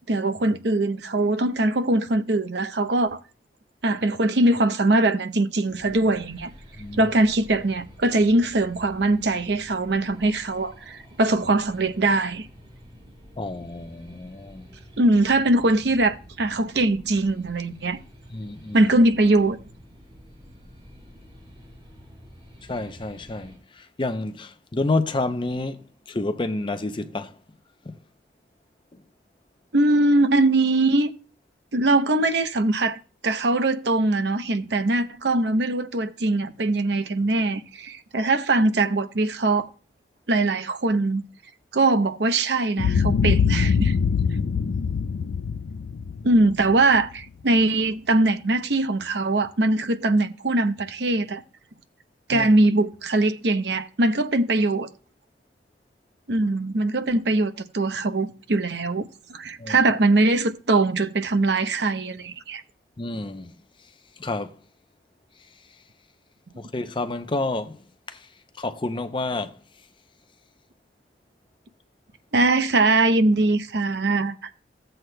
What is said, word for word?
เหนือกว่าคนอื่นเขาต้องการควบคุมคนอื่นแล้วเขาก็อ่าเป็นคนที่มีความสามารถแบบนั้นจริงๆซะด้วยอย่างเงี้ยแล้วการคิดแบบเนี้ยก็จะยิ่งเสริมความมั่นใจให้เขามันทำให้เขาอะประสบความสำเร็จได้อ๋ออืมถ้าเป็นคนที่แบบอ่ะเขาเก่งจริงอะไรอย่างเงี้ยอืมอืมมันก็มีประโยชน์ใช่ใช่ใช่อย่างโดนัลด์ทรัมป์นี้ถือว่าเป็นนาร์ซิสซิสต์ปะอืมอันนี้เราก็ไม่ได้สัมผัสกับเขาโดยตรงอะเนาะเห็นแต่หน้ากล้องแล้วไม่รู้ว่าตัวจริงอะเป็นยังไงกันแน่แต่ถ้าฟังจากบทวิเคราะห์หลายๆคนก็บอกว่าใช่นะเขาเป็น อืมแต่ว่าในตำแหน่งหน้าที่ของเขาอ่ะมันคือตำแหน่งผู้นำประเทศอ่ะการมีบุคลิกอย่างเงี้ยมันก็เป็นประโยชน์อืมมันก็เป็นประโยชน์ต่อตัวเขาอยู่แล้วถ้าแบบมันไม่ได้สุดโต่งจนไปทำร้ายใครอะไรอย่างเงี้ยอืมครับโอเคครับมันก็ขอบคุณมากได้ค่ะยินดีค่ะ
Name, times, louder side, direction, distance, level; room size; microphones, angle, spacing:
voice 1, 0.1-3.2 3.8-6.5 6.9-12.5 15.0-18.0 18.7-19.6 29.7-31.1 31.7-39.7 40.3-41.2 41.7-44.0 46.2-51.4 52.3-54.9 56.3-62.6 72.3-74.5, right 2 dB, 70° right, 0.7 m, -22 dB
sound 1, 5.7-23.6, equal, 30° right, 5.1 m, -48 dB
voice 2, 6.8-7.1 13.4-14.7 18.3-18.9 22.7-27.4 27.8-28.0 28.9-29.0 44.4-44.7 52.3-52.5 59.6-59.8 63.0-63.6 64.2-64.6 66.6-68.3 68.6-69.6, left 2 dB, 30° left, 0.6 m, -29 dB
Boom, 42.8-47.1, left 6 dB, 80° left, 0.4 m, -23 dB
15.5 x 7.8 x 2.2 m
head